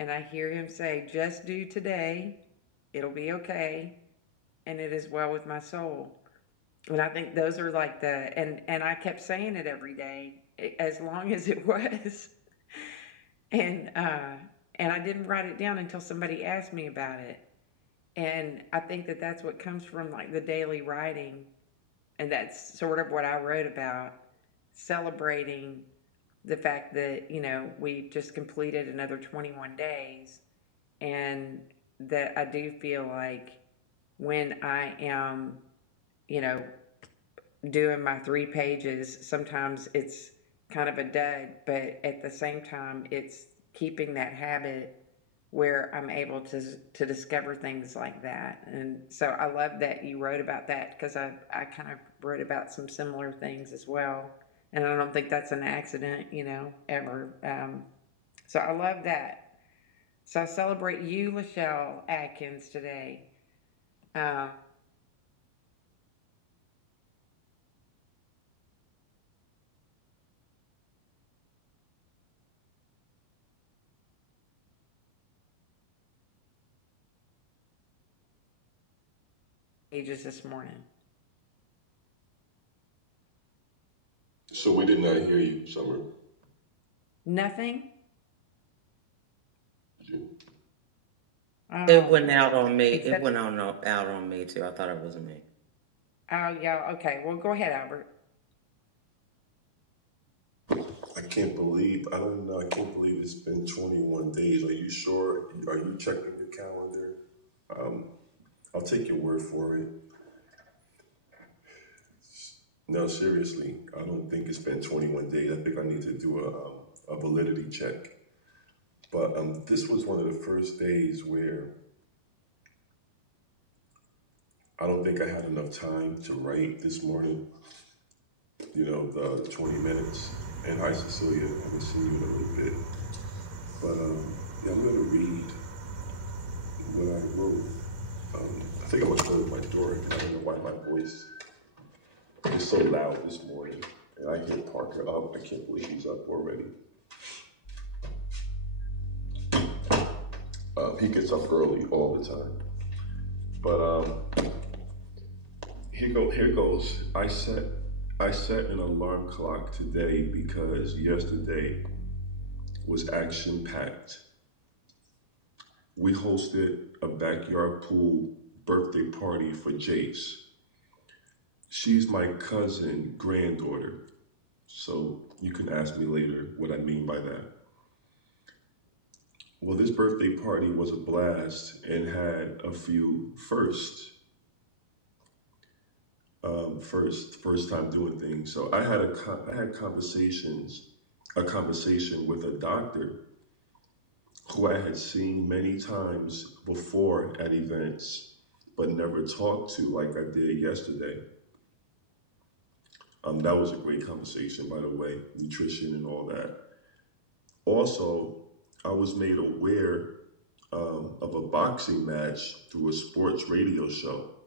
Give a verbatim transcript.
And I hear him say, just do today, it'll be okay, and it is well with my soul. And I think those are like the, and, and I kept saying it every day, as long as it was. and, uh, and I didn't write it down until somebody asked me about it. And I think that that's what comes from like the daily writing. And that's sort of what I wrote about, celebrating the fact that, you know, we just completed another twenty-one days, and that I do feel like when I am, you know, doing my three pages, sometimes it's kind of a dud, but at the same time, it's keeping that habit where I'm able to to discover things like that. And so I love that you wrote about that, because I, I kind of wrote about some similar things as well. And I don't think that's an accident, you know, ever. Um, so I love that. So I celebrate you, Lachelle Atkins, today. Uh, pages this morning. So we did not hear you, Summer. Nothing? It went out on me. It, it went on out on me too. I thought it wasn't me. Oh yeah. Okay. Well, go ahead, Albert. I can't believe. I don't know. I can't believe it's been twenty-one days. Are you sure? Are you checking the calendar? Um, I'll take your word for it. No, seriously, I don't think it's been twenty-one days. I think I need to do a, um, a validity check. But um, this was one of the first days where I don't think I had enough time to write this morning, you know, the twenty minutes. And hi, Cecilia, I haven't seen you in a little bit. But um, yeah, I'm going to read what I wrote. Um, I think I'm going to close my door. I don't know why my voice is so loud this morning. And I hear Parker up. I can't believe he's up already. Uh, he gets up early all the time. But um, here, go, here goes. I set, I set an alarm clock today because yesterday was action-packed. We hosted a backyard pool birthday party for Jace. She's my cousin granddaughter, so you can ask me later what I mean by that. Well, this birthday party was a blast and had a few firsts. Um, first, first time doing things. So I had a, I had conversations, a conversation with a doctor who I had seen many times before at events, but never talked to like I did yesterday. Um, that was a great conversation, by the way, nutrition and all that. Also, I was made aware um, of a boxing match through a sports radio show.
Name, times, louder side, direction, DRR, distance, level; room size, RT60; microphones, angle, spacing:
voice 1, 0.0-2.3 2.9-3.9 4.7-6.1 6.9-10.3 10.6-12.3 12.7-13.2 13.5-14.5 14.8-17.4 18.2-21.4 22.2-24.1 24.8-25.8 26.4-30.4 31.0-31.6 32.0-33.6 34.2-35.6 36.3-36.7 37.6-40.3 40.7-43.4 43.7-44.9 45.5-54.3 54.7-57.8 58.5-59.4 60.3-63.2 64.1-64.6 79.9-80.8 87.3-87.9 91.7-92.1 92.9-93.2 96.3-98.0, left 10 dB, 75° left, 7 dB, 2.1 m, -32 dB
voice 2, 84.5-86.0 90.0-90.2 100.7-100.8 101.0-107.1 107.7-108.0 108.7-109.8 111.7-111.9 112.3-112.5 112.9-117.9 119.1-121.7 124.8-127.8 128.6-130.3 130.6-132.7 133.3-133.4 133.8-135.6 136.9-137.6 138.3-141.5 142.4-143.9 144.2-146.7 147.1-147.4 148.0-148.4 149.3-150.1 150.3-150.4 150.8-152.5 152.9-153.0 153.6-154.4 155.9-157.6 158.2-161.8 162.9-164.2 166.0-166.7 167.0-168.2 168.7-170.4 171.7-173.9 174.7-175.1 175.4-177.4 179.6-184.1 186.4-190.8 191.3-193.1 194.5-198.2 198.8-201.2 203.2-206.5 207.7-208.3 208.8-210.0 210.7-214.2, right 2 dB, 35° right, 1 dB, 0.5 m, -29 dB
voice 3, 91.9-95.4, right 12 dB, 75° right, 7 dB, 2.8 m, -24 dB
sound 1, 129.6-140.3, right 1 dB, 60° right, 2.1 m, -37 dB
sound 2, 147.7-163.8, right 1 dB, 45° left, 1.1 m, -35 dB
12.5 x 9.9 x 8.2 m, 0.74 s
omnidirectional pair, 4.3 m